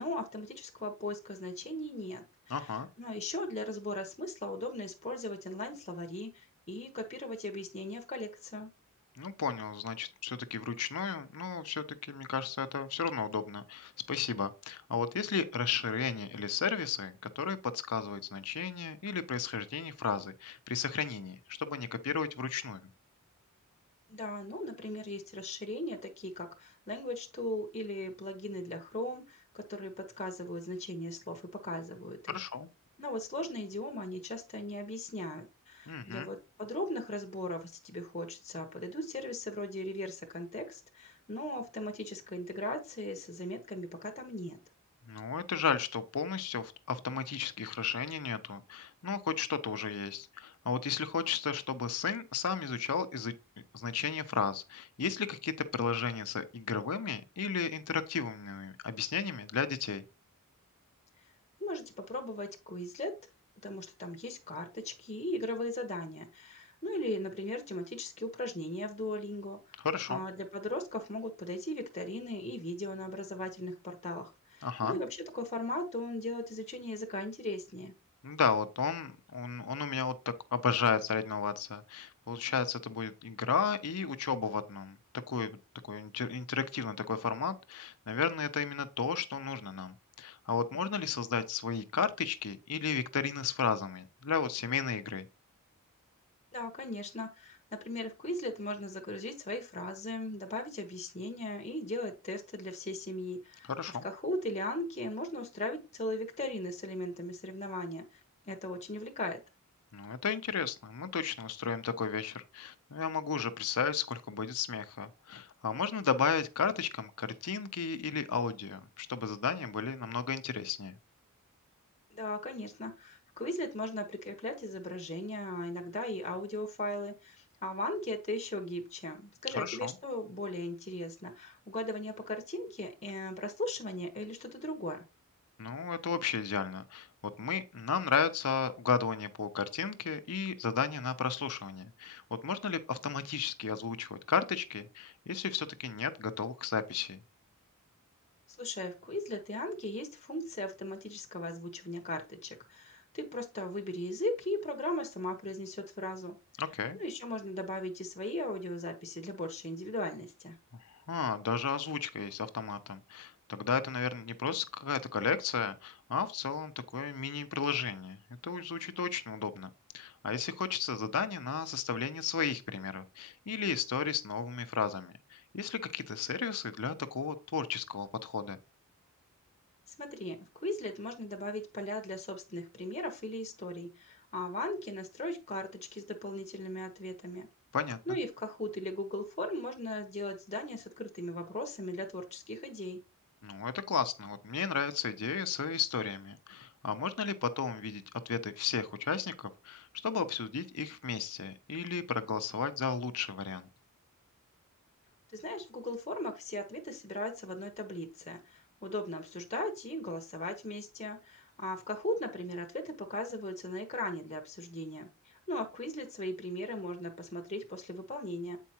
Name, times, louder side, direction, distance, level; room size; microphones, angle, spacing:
voice 1, 0.0-2.6 3.0-8.7 24.1-32.4 33.0-44.6 61.6-63.1 63.6-69.6 70.1-75.1 75.3-77.9 96.5-103.7 104.0-108.0 108.5-109.4 122.1-127.4 127.6-135.0 148.6-156.4 156.9-160.6 180.0-187.5 188.1-193.0 205.3-218.6, left 1 dB, 30° left, 1.1 m, -38 dB
voice 2, 2.5-2.9 9.2-22.9 32.3-32.7 35.9-36.3 45.1-53.3 53.7-60.0 69.8-70.2 74.6-75.0 78.2-80.2 80.5-85.0 85.3-85.6 85.9-95.3 103.7-104.0 109.9-121.0 129.6-130.0 135.6-137.1 137.4-147.2 156.6-157.0 161.1-178.6 187.7-188.0 193.4-203.7, left 6 dB, 85° left, 0.7 m, -34 dB
8.3 x 4.6 x 2.9 m
head